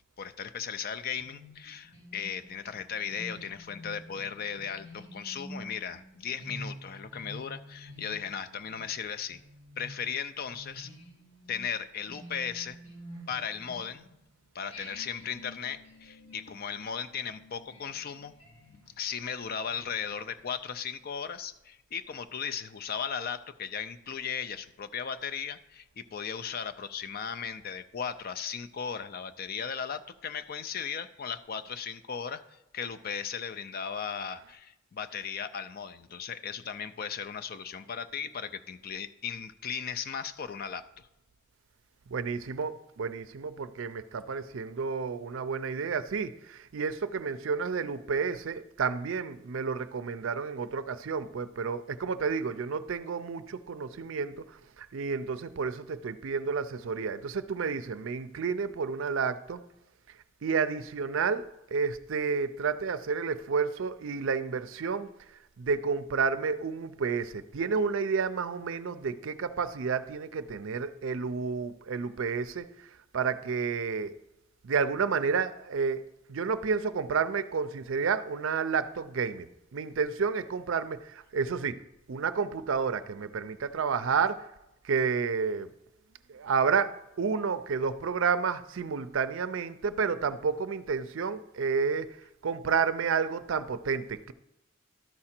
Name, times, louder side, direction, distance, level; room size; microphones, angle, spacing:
voice 1, 0.2-9.4 9.8-10.9 11.5-12.8 13.3-14.1 14.5-18.3 19.0-40.8, left 7 dB, 45° left, 0.4 m, -36 dB
sound 1, 1.2-14.2 14.7-20.6, equal, 75° left, 3.3 m, -49 dB
voice 2, 42.1-59.6 60.4-65.1 65.6-72.9 73.1-74.1 74.6-81.8 82.1-84.5 84.8-85.7 86.3-92.1 92.4-94.3, right 5 dB, 65° right, 0.4 m, -30 dB
12.5 x 4.9 x 4.4 m
head